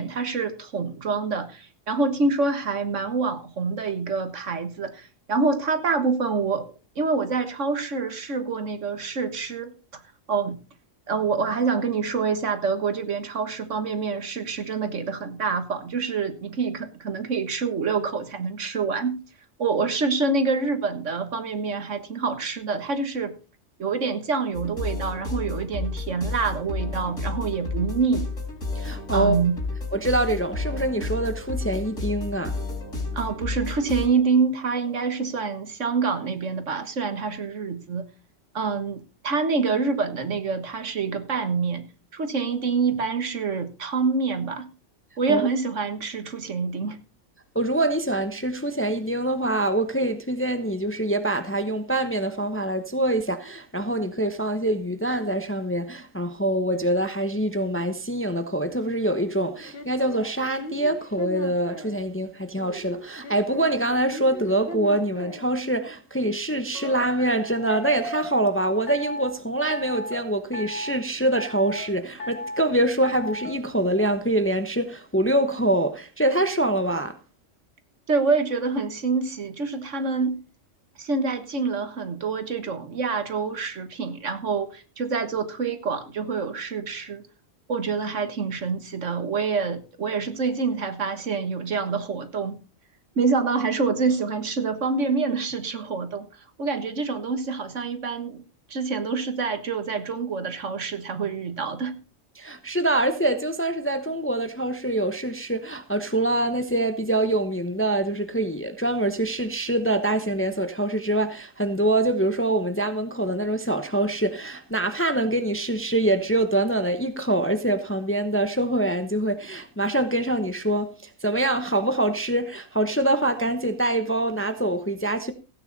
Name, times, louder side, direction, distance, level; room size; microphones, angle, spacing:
voice 1, 0.0-9.7 10.3-10.6 11.1-19.2 19.6-23.3 23.8-28.3 29.1-29.5 33.1-38.1 38.5-41.9 42.1-44.7 45.2-47.0 78.1-80.4 81.0-87.3 87.7-92.6 93.2-98.4 98.7-102.0, right 4 dB, 70° right, 1.8 m, -26 dB
sound 1, 24.5-34.1, left 3 dB, 70° left, 4.6 m, -31 dB
voice 2, 28.7-29.4 29.9-32.6 45.3-45.5 47.5-77.2 102.4-125.3, right 1 dB, 10° left, 0.8 m, -25 dB
sound 2, 59.0-62.0 62.5-65.5 66.7-68.4 68.9-69.3 69.7-70.2 70.5-71.0 71.4-71.9 72.2-72.7 73.0-73.6, left 1 dB, 45° left, 2.4 m, -36 dB
16.0 x 9.3 x 4.0 m
omnidirectional pair, 1.3 m